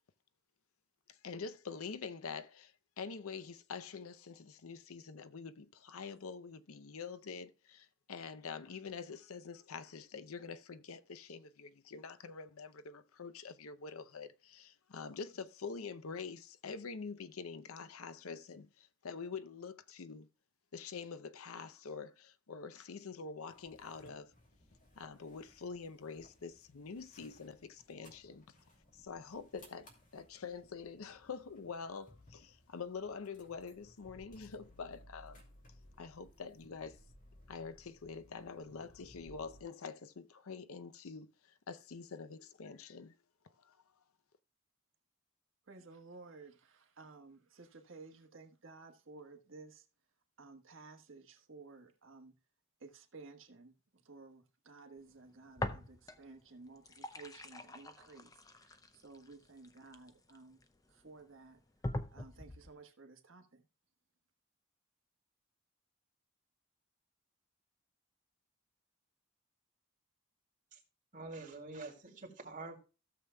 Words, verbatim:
And just believing that anyway He's ushering us into this new season, that we would be pliable, we would be yielded. And um, even as it says in this passage, that you're going to forget the shame of your youth. You're not going to remember the reproach of your widowhood. Um, just to fully embrace every new beginning God has for us, and that we wouldn't look to the shame of the past or, or seasons we're walking out of, uh, but would fully embrace this new season of expansion. So I hope that that, that translated well. I'm a little under the weather this morning, but um, I hope that you guys, I articulated that, and I would love to hear you all's insights as we pray into a season of expansion. Praise the Lord. Um, Sister Paige, we thank God for this um, passage for um, expansion, for God is a God of expansion, multiplication, and increase. So we thank God um, for that. Um, thank you so much for this topic. Hallelujah. Such a power,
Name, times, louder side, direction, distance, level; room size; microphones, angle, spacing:
voice 1, 1.1-20.3 20.7-24.3 25.0-28.6 28.9-35.4 36.0-37.0 37.5-43.1 43.6-43.8, left 5 dB, 85° left, 0.6 m, -46 dB
sound 1, 23.5-39.6, left 1 dB, 40° left, 2.4 m, -62 dB
voice 2, 45.6-49.8 50.4-52.3 52.8-60.6 60.9-61.6 62.1-63.6, right 3 dB, 70° right, 1.4 m, -55 dB
sound 2, 55.6-56.4 56.7-60.6 61.2-61.3 61.8-62.7, left 1 dB, 15° left, 0.5 m, -42 dB
voice 3, 71.1-72.8, right 3 dB, 35° right, 2.5 m, -46 dB
16.0 x 6.8 x 2.2 m
head